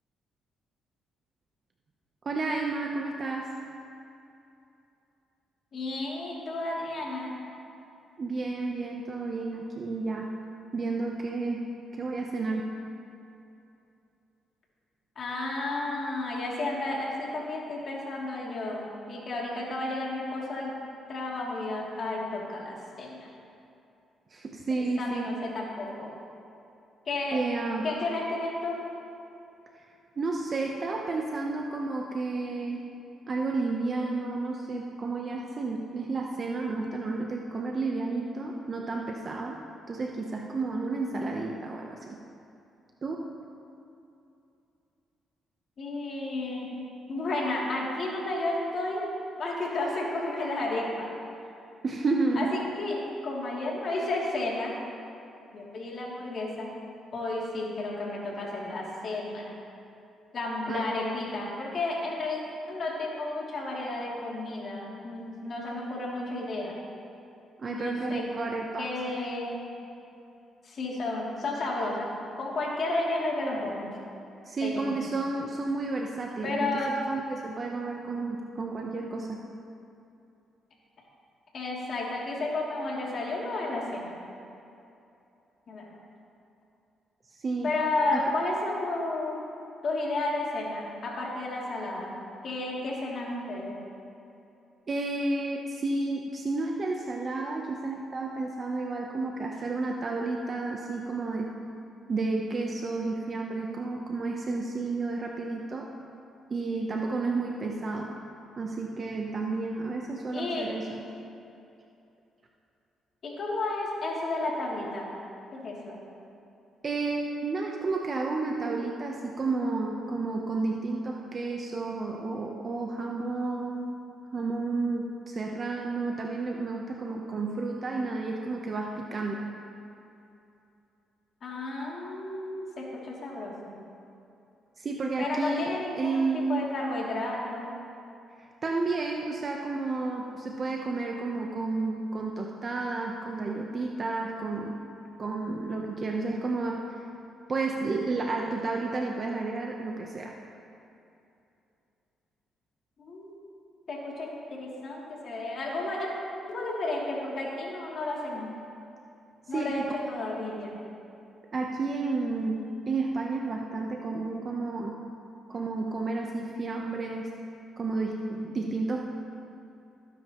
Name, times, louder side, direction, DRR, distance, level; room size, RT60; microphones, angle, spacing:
voice 1, 2.2-3.5 8.2-10.3 10.7-11.7 11.9-12.7 24.3-25.3 27.3-27.9 30.2-32.8 33.3-39.6 39.9-42.2 43.0-43.3 51.8-52.5 60.7-60.8 67.6-68.9 74.5-76.7 77.1-79.4 87.3-87.7 88.1-88.3 94.9-101.6 102.1-105.9 106.5-108.2 108.6-111.0 116.8-124.0 124.3-129.4 134.8-136.7 138.6-144.8 145.2-147.1 147.5-150.3 159.5-159.9 161.5-165.0 165.5-167.3 167.8-169.0, right 3 dB, 40° right, 1 dB, 0.9 m, -31 dB
voice 2, 5.7-7.4 15.2-20.7 21.1-23.3 25.0-26.1 27.1-27.4 27.8-28.8 45.8-46.7 47.1-49.0 49.4-51.1 52.4-54.7 55.5-56.7 57.1-59.4 60.3-66.8 67.7-68.3 68.8-69.6 70.6-72.1 72.4-73.9 74.6-75.0 76.4-77.0 81.5-84.2 85.7-85.9 87.6-89.4 89.8-92.2 92.4-93.8 110.3-110.7 113.2-115.1 115.5-116.0 131.4-133.7 135.2-137.7 153.0-153.4 153.9-156.1 156.5-158.5 159.5-160.7, left 2 dB, 55° left, -4 dB, 2.9 m, -32 dB
17.5 x 10.0 x 3.1 m, 2.8 s
cardioid pair, 90°, 0 cm